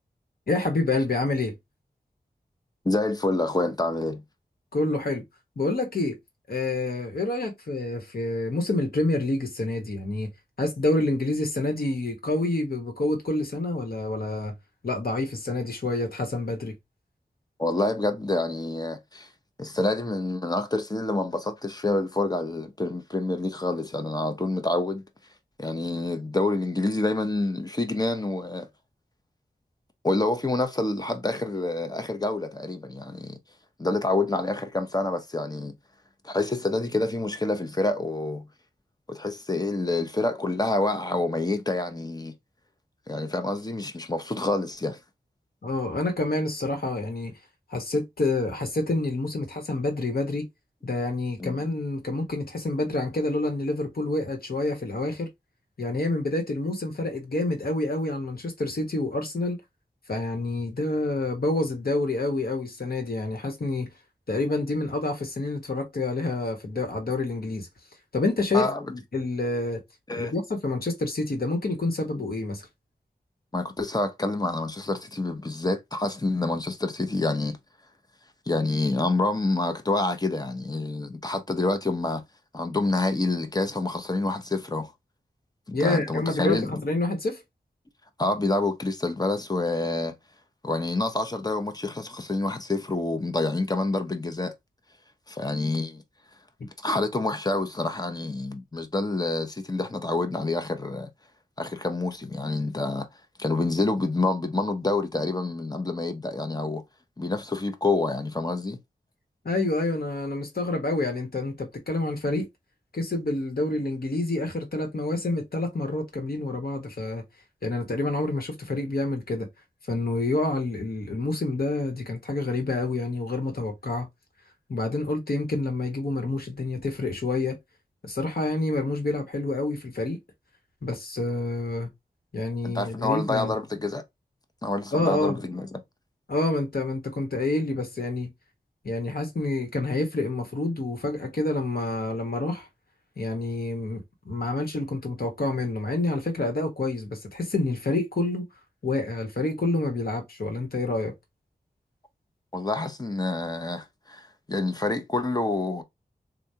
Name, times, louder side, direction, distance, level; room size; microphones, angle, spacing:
voice 1, 0.5-1.6 4.7-5.2 5.6-6.2 6.5-10.3 10.6-14.6 14.8-16.7 45.6-47.3 47.7-50.5 50.8-55.3 55.8-59.6 60.1-63.9 64.3-67.7 68.1-69.8 70.2-72.7 85.7-87.4 109.4-112.5 112.9-117.2 117.6-119.5 119.9-124.1 124.7-127.6 128.0-130.2 130.8-131.9 132.3-133.5 134.9-135.4 136.3-138.3 138.8-142.7 143.2-148.5 148.8-151.1, left 2 dB, 65° left, 1.2 m, -28 dB
voice 2, 2.8-4.2 17.6-19.3 19.6-25.0 25.6-28.7 30.0-33.4 33.8-35.7 36.2-38.5 39.1-42.3 43.1-45.0 51.4-51.6 68.5-68.8 70.1-70.3 73.5-77.6 78.5-82.2 82.5-84.9 85.8-86.9 88.2-90.2 90.6-94.5 95.3-96.0 96.8-101.1 101.6-103.1 103.4-106.8 107.2-108.8 132.6-134.0 134.6-135.8 152.5-155.8, left 2 dB, 25° left, 0.8 m, -27 dB
3.4 x 2.4 x 2.7 m
cardioid pair, 40°, 17 cm